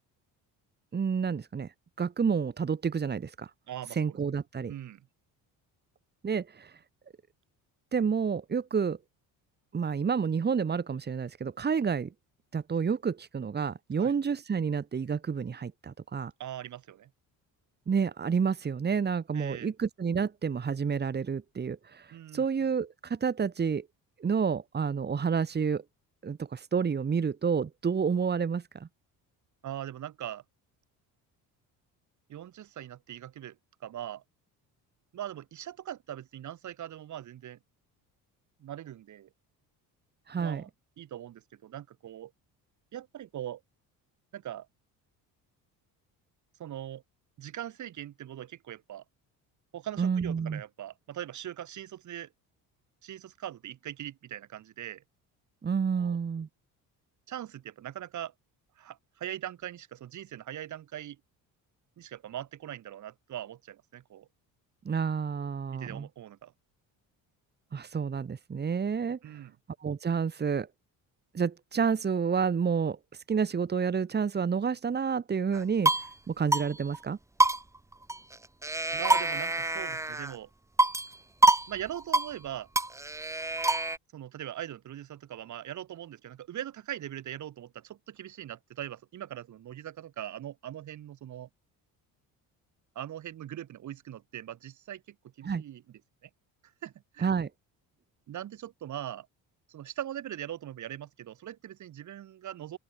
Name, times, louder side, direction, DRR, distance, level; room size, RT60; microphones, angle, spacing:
voice 1, 0.9-1.7 2.0-3.5 3.9-4.7 6.2-6.8 7.9-9.0 9.7-12.1 12.5-16.3 17.9-23.9 24.2-25.8 26.2-28.9 40.3-40.6 50.0-50.6 55.6-56.5 64.8-66.1 67.7-69.4 69.8-70.7 71.3-73.0 73.3-75.9 76.3-77.2 95.4-95.6 97.2-97.5, right 6 dB, 25° right, 6.4 m, -29 dB
voice 2, 3.7-4.2 4.7-5.0 14.0-14.1 16.4-17.1 19.3-19.7 22.1-22.5 29.6-30.4 32.3-33.6 33.8-34.2 35.1-37.6 38.6-39.3 40.4-40.7 41.0-42.3 42.9-43.6 44.3-44.7 46.6-47.0 47.4-49.0 49.7-52.3 53.0-55.0 55.9-56.2 57.3-58.3 58.8-61.2 62.0-64.3 65.7-66.5 69.2-69.6 78.9-80.5 81.7-82.7 84.1-91.5 93.0-95.0 95.4-95.8 96.2-96.3 96.8-97.3 98.3-99.3 99.7-102.8, right 11 dB, 50° right, 7.6 m, -41 dB
sound 1, 75.5-76.1 76.5-76.7 76.9-77.0 77.4-78.4 78.6-80.3 80.8-81.1 81.4-81.7 81.9-82.3 82.7-84.0, right 2 dB, 10° right, 2.0 m, -26 dB
open air
cardioid pair, 155°, 37 cm